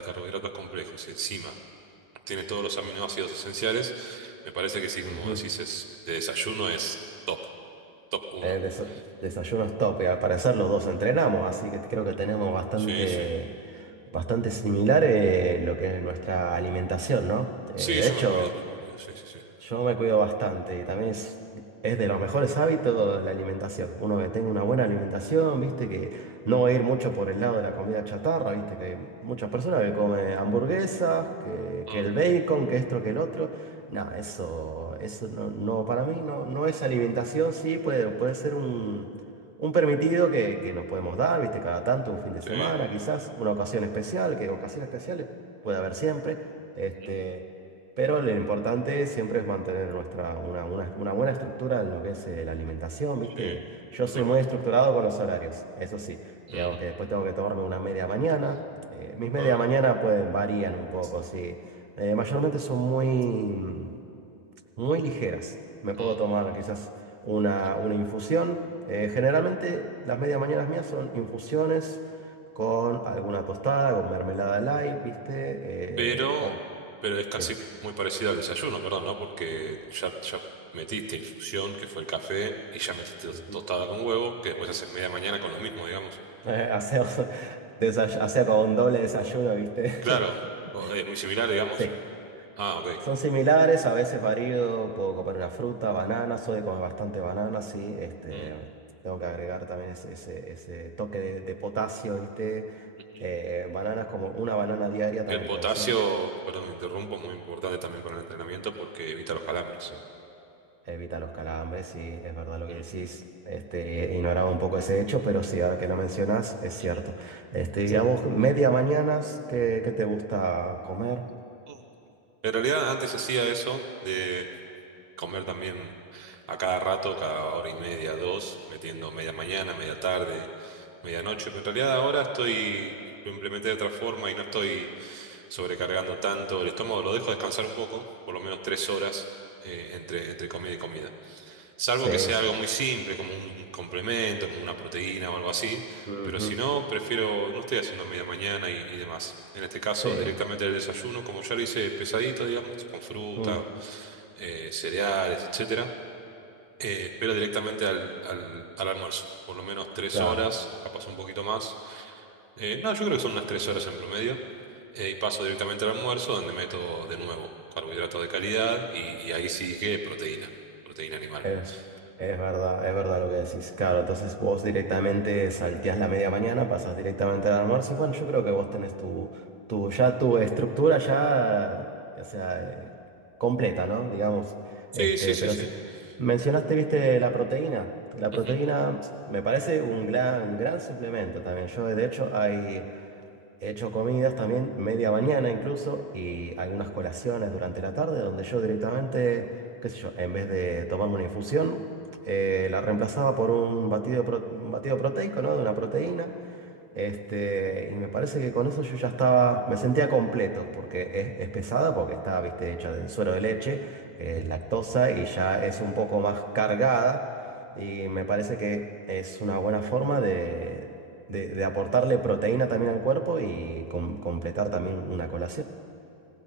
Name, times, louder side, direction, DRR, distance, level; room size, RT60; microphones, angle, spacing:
voice 1, 0.0-1.5 2.3-7.0 7.3-7.5 8.1-8.6 8.9-9.0 12.8-13.3 17.8-19.5 31.9-32.0 42.5-42.7 47.0-47.1 53.4-53.6 54.1-54.4 56.5-56.8 59.4-59.6 66.0-66.2 76.0-76.5 77.0-77.5 77.8-80.4 80.7-86.2 90.0-90.4 90.7-91.9 92.6-93.0 98.3-98.5 103.1-103.2 105.3-109.9 112.7-112.8 121.7-121.8 122.4-124.5 125.2-132.9 133.2-139.3 139.6-155.9 156.8-160.7 160.9-162.3 162.6-164.4 164.9-167.5 167.8-170.5 170.9-171.8 185.0-185.7 186.0-186.2 188.5-188.6, right 5 dB, 70° right, 6 dB, 1.1 m, -31 dB
voice 2, 5.0-5.4 8.4-8.9 9.2-13.5 13.7-18.5 19.6-21.3 21.8-39.1 39.6-45.3 45.6-46.4 46.8-47.4 48.0-53.6 53.9-56.2 56.5-58.6 58.9-61.6 62.0-63.9 64.8-65.5 65.8-66.9 67.2-68.6 68.9-72.0 72.6-76.6 77.4-77.5 83.5-83.6 86.4-90.2 90.8-90.9 91.8-91.9 93.1-98.7 99.0-102.8 103.2-105.9 110.9-121.2 142.0-142.3 146.1-146.5 150.0-150.3 153.4-153.6 160.1-160.4 171.4-171.7 172.2-179.3 179.7-181.9 182.1-182.9 183.4-184.5 184.9-185.6 186.2-187.9 188.1-189.0 189.3-192.9 193.6-199.5 199.8-201.8 202.3-206.3 206.9-217.2 217.8-220.9 221.3-225.6, right 4 dB, 50° right, 7 dB, 1.0 m, -27 dB
19.0 x 17.0 x 4.2 m, 2.8 s
omnidirectional pair, 1.0 m